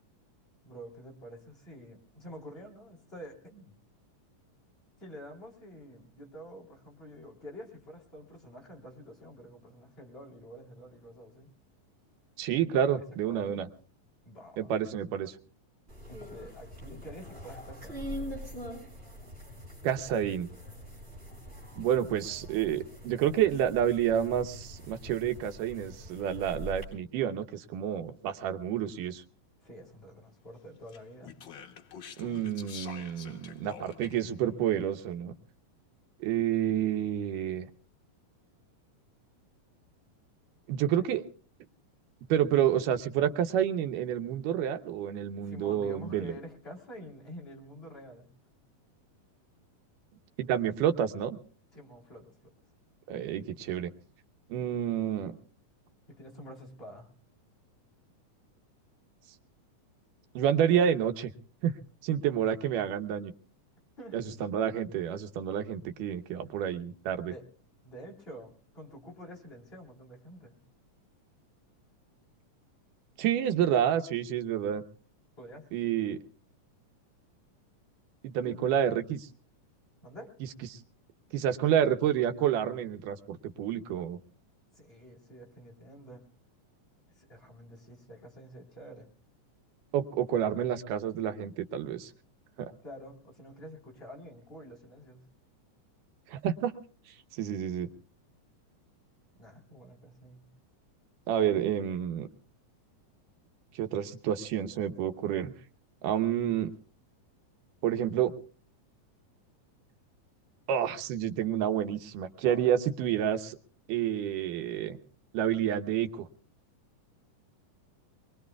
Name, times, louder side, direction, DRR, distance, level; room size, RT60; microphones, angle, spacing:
voice 1, 0.6-3.8 5.0-11.5 12.8-13.6 14.2-15.0 16.1-18.1 29.6-31.3 45.4-48.3 51.7-52.5 56.1-57.1 64.0-64.2 67.2-67.4 67.8-70.6 75.4-75.7 78.4-78.9 80.0-80.3 84.7-86.2 87.2-89.1 92.8-95.2 99.4-100.5 112.5-112.7, equal, 20° left, -1 dB, 3.4 m, -48 dB
voice 2, 12.4-13.7 14.6-15.4 19.8-20.5 21.8-29.2 32.2-35.3 36.2-37.7 40.7-41.3 42.3-46.4 50.4-51.4 53.1-53.9 54.5-55.4 60.4-61.3 61.6-61.8 62.0-63.3 64.1-67.3 73.2-74.8 75.7-76.2 78.2-79.2 80.4-80.8 81.3-84.2 89.9-92.1 92.6-92.7 96.3-96.8 97.1-97.9 101.3-102.3 103.8-105.5 106.0-106.7 107.8-108.3 110.7-113.6 113.9-115.0 115.3-116.3, right 10 dB, 90° right, 7 dB, 2.5 m, -29 dB
sound 1, 15.9-26.8, equal, 20° right, 6.2 m, -44 dB
Speech, 30.9-34.3, left 7 dB, 75° left, 1.0 m, -47 dB
24.0 x 21.5 x 2.4 m, 0.41 s
omnidirectional pair, 3.7 m